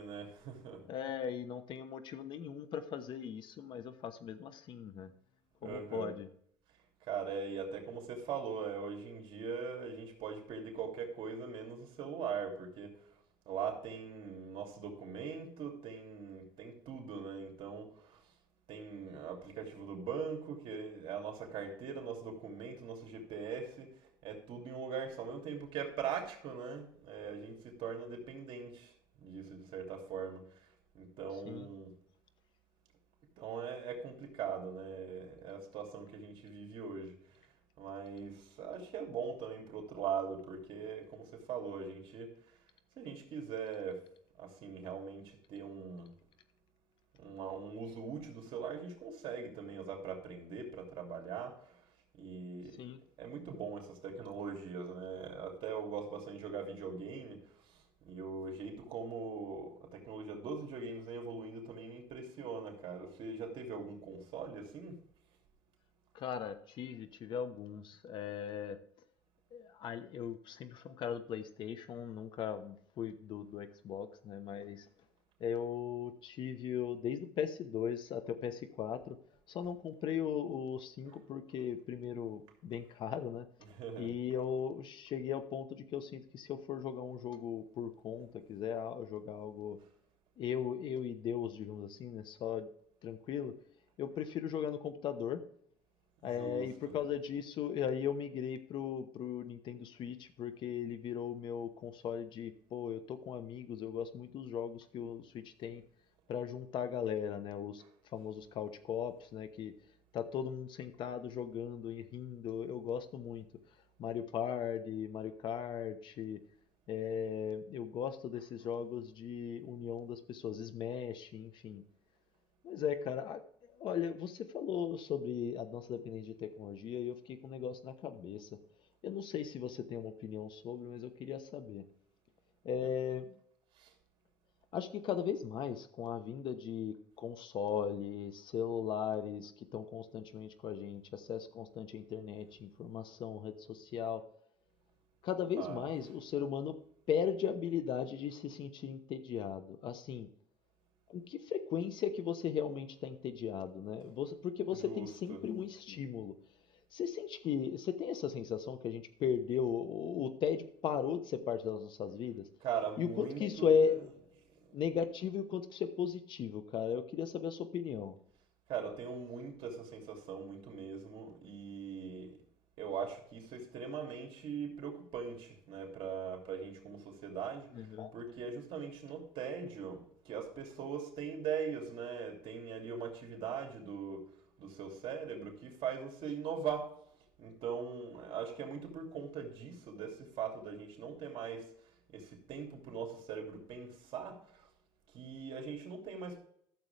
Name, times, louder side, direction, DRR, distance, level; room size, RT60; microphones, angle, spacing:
voice 1, 0.0-0.8 5.6-6.1 7.0-13.1 13.5-18.2 18.7-31.9 33.4-37.5 37.8-42.3 43.0-44.0 44.4-46.1 47.2-51.8 52.1-52.9 53.2-65.0 81.0-81.2 83.6-84.1 96.2-97.0 132.8-132.9 133.7-133.9 145.6-146.0 154.7-155.5 162.6-164.2 164.6-164.9 168.7-172.4 172.8-184.2 184.6-186.9 187.4-191.7 192.1-194.7 195.1-196.4, right 6 dB, 65° right, 2 dB, 2.8 m, -41 dB
voice 2, 0.9-5.1 5.6-6.3 31.4-31.7 52.8-53.0 66.1-68.8 69.5-74.9 75.4-79.2 79.5-83.5 84.0-89.8 90.4-92.7 93.0-93.5 94.0-95.4 96.2-105.8 106.3-107.8 108.1-109.7 110.1-113.5 114.0-116.4 116.9-121.8 122.6-123.4 123.7-128.6 129.0-131.8 132.6-133.4 134.7-144.2 145.2-146.8 147.1-150.3 151.1-156.4 156.9-162.5 163.0-164.0 164.7-168.1 177.7-178.1, left 8 dB, 55° left, 11 dB, 1.0 m, -38 dB
13.5 x 7.0 x 3.4 m, 0.65 s
cardioid pair, 130°, 9 cm